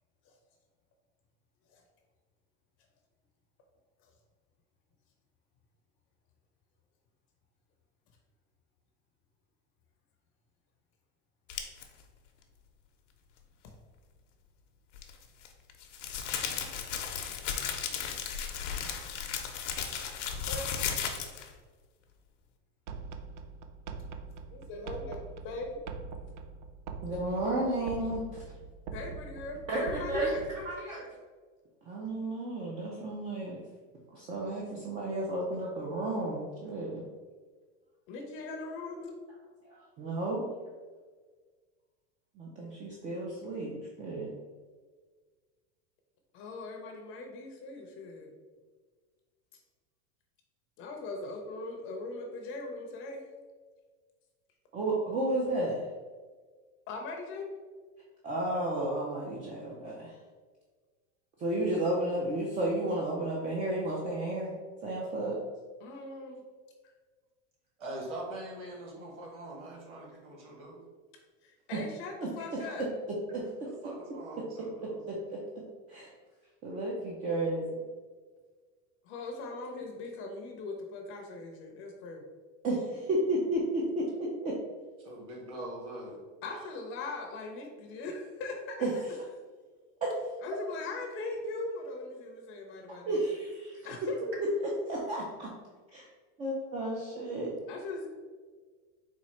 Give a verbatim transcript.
Good morning. Hey, pretty girl. Hey, pretty girl. Come on here. I don't know. That's why I'm like so happy somebody else opened up a room. Shit. Nikki ain't got no room open? No. I think she's still asleep. Shit. Oh, everybody might be asleep. Shit. I was supposed to open room, a room up in J room today. Who who is that? Almighty J? Oh, Almighty J, okay. So you just open up you so you wanna open up in here, you wanna stay in here? Sam's Club? Mm. Hey, stop paying me in this motherfucking room. I ain't trying to kick it with you, dude. Hey, shut the fuck up. What the fuck is wrong with you, dude? Look, you crazy. Whole time I'm his big homie, he do what the fuck I say and shit. That's crazy. So big dog hood. I should have lied like Nikki did. I should be like, I ain't paying you. Hold on, let me see if it say invited by Nikki. Oh shit. I just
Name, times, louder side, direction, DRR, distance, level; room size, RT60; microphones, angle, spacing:
sound 1, 11.5-11.8 14.9-21.5, left 7 dB, 85° left, 0.7 m, -35 dB
sound 2, 22.9-30.7, right 5 dB, 80° right, 0.5 m, -43 dB
voice 1, 24.5-25.2 25.4-25.8 28.9-30.4 38.1-39.1 46.3-48.3 50.8-53.2 54.8-54.9 56.9-57.4 65.8-66.4 71.4-72.9 79.0-82.2 86.4-89.0 90.4-93.2 93.8-94.2 97.7-98.1, left 3 dB, 35° left, 2 dB, 0.5 m, -40 dB
voice 2, 27.0-28.2 29.7-30.3 30.7-31.0 31.9-33.6 34.1-37.1 39.7-40.4 42.4-44.3 54.7-55.8 58.2-60.1 61.4-64.5 64.8-65.4 71.7-71.8 73.3-73.4 75.1-75.2 75.9-76.1 76.6-77.8 82.6-84.6 88.8-88.9 90.0-90.1 92.9-93.9 94.4-94.5 94.9-95.5 95.9-96.1 96.4-97.5, right 1 dB, 20° right, -4 dB, 0.3 m, -32 dB
voice 3, 67.8-70.8 72.4-72.7 73.8-75.0 85.0-86.2 86.5-86.6, right 1 dB, 35° right, -2 dB, 1.4 m, -43 dB
4.2 x 2.3 x 4.2 m, 1.4 s
supercardioid pair, 150°, 36 cm